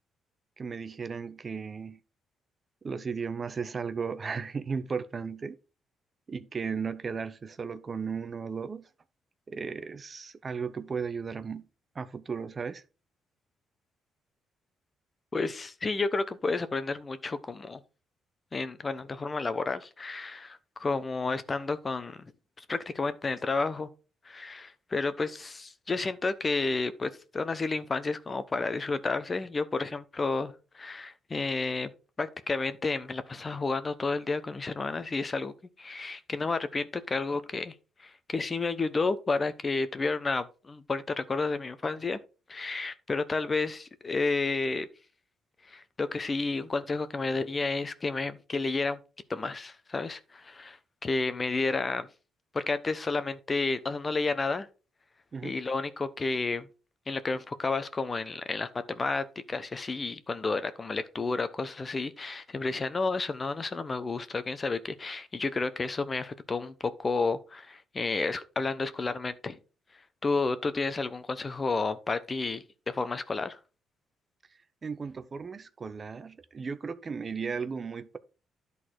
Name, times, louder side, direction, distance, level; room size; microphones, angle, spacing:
voice 1, 0.6-2.0 2.8-5.6 6.3-8.9 9.5-11.7 11.9-12.8 55.3-55.6 74.8-78.2, right 5 dB, 35° right, 0.7 m, -35 dB
voice 2, 15.3-17.8 18.5-22.3 22.6-23.9 24.2-31.9 32.2-42.2 42.5-44.9 45.7-49.0 49.3-52.1 52.5-54.7 55.4-56.7 57.1-69.6 70.2-73.6, left 3 dB, 30° left, 0.9 m, -31 dB
11.0 x 4.1 x 4.7 m
cardioid pair, 90°, 0 cm